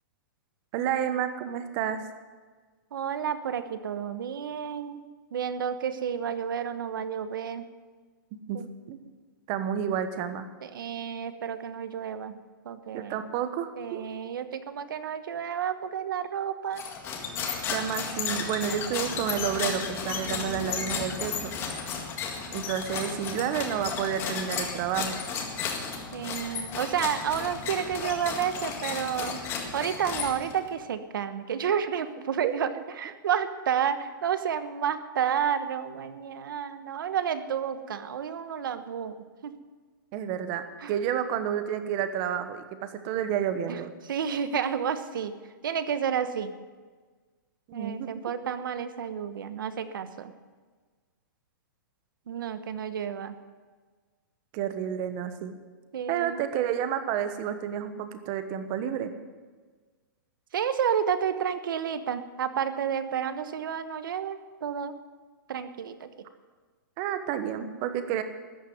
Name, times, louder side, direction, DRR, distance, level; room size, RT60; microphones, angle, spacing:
voice 1, 0.7-2.0 8.3-8.6 8.9-9.0 9.5-10.5 12.9-14.1 17.7-21.5 22.5-25.2 32.4-32.5 40.1-43.9 47.7-48.2 54.5-55.5 56.1-59.1 67.0-68.2, right 9 dB, 30° right, 10 dB, 1.1 m, -30 dB
voice 2, 2.9-5.0 5.3-7.6 8.5-8.7 10.6-12.4 12.6-13.2 13.8-16.9 26.1-29.4 29.7-32.7 33.0-39.5 40.8-40.9 43.7-43.8 44.1-45.3 45.6-46.5 47.7-50.3 52.3-53.4 55.9-56.4 60.5-64.9 65.5-66.3, right 8 dB, 75° right, 11 dB, 1.2 m, -30 dB
sound 1, 16.7-30.7, left 6 dB, 20° left, 1.8 m, -34 dB
13.5 x 9.2 x 9.3 m, 1.4 s
hypercardioid pair, 165°, 11 cm